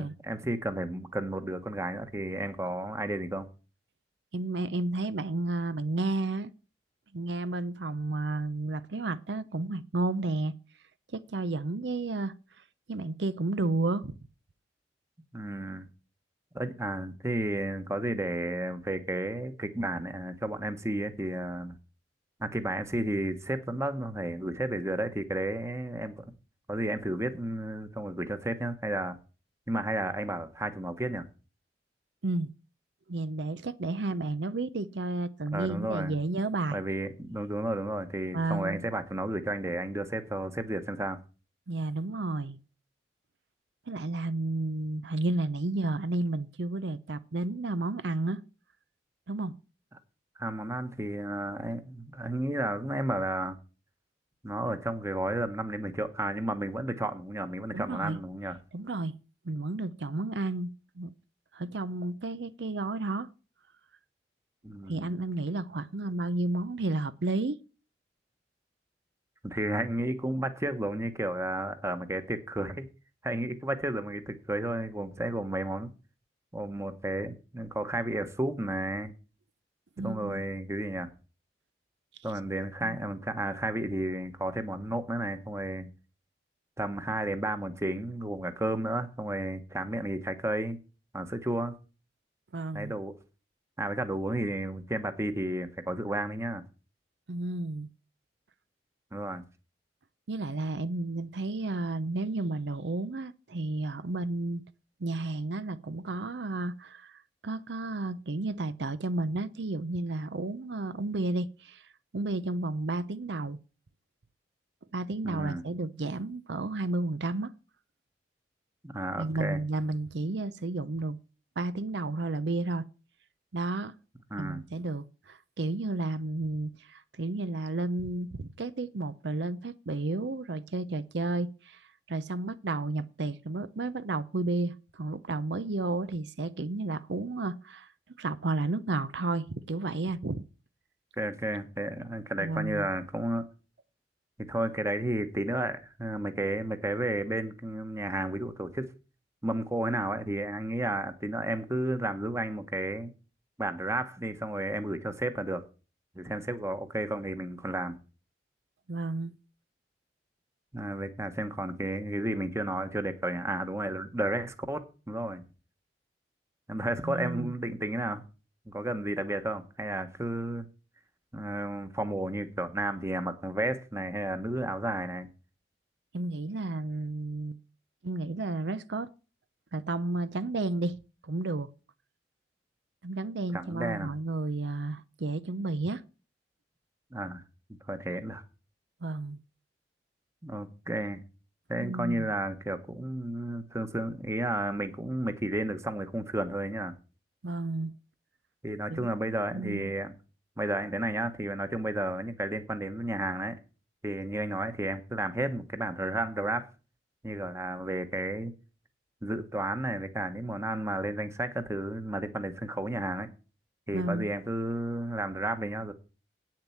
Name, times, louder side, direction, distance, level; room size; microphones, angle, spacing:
voice 1, 0.0-3.5 15.3-15.9 16.5-21.8 22.4-26.3 26.7-29.2 29.7-31.3 35.5-36.1 36.7-41.2 50.4-53.6 54.4-58.6 64.6-65.1 69.4-72.9 73.2-75.9 76.5-79.1 80.0-81.1 82.2-85.9 86.8-90.8 91.1-91.7 92.7-93.2 93.8-96.6 99.1-99.4 115.2-115.6 118.8-119.6 124.3-124.6 141.2-143.4 144.5-148.9 149.4-153.1 153.6-155.6 156.1-158.0 160.7-165.4 166.7-168.2 168.7-170.7 171.3-175.3 183.5-184.1 187.1-187.4 187.9-188.4 190.4-191.2 191.7-196.9 198.6-200.1 200.6-203.6 204.0-206.7 207.2-208.5 209.2-213.3 213.9-215.9, right 1 dB, 15° right, 1.1 m, -32 dB
voice 2, 4.3-6.5 7.1-10.5 11.1-12.3 12.9-14.1 32.2-32.5 33.1-36.8 38.3-38.8 41.7-42.6 43.9-48.4 49.3-49.5 57.7-58.2 58.7-59.1 59.4-61.1 61.5-63.3 64.9-67.6 80.0-80.4 82.8-83.0 92.5-92.9 97.3-97.9 100.3-104.6 105.0-111.8 112.1-113.6 114.9-117.5 119.2-121.2 121.6-122.8 123.5-123.9 124.4-131.8 132.1-137.9 138.2-140.4 142.4-142.9 158.9-159.3 167.0-167.5 176.1-177.6 178.0-179.1 179.7-180.9 181.2-181.7 183.0-186.0 189.0-189.4 191.8-192.3 197.4-197.9 198.9-199.1 199.5-199.9 213.9-214.3, right 2 dB, 80° right, 0.7 m, -32 dB
8.9 x 7.6 x 7.0 m
head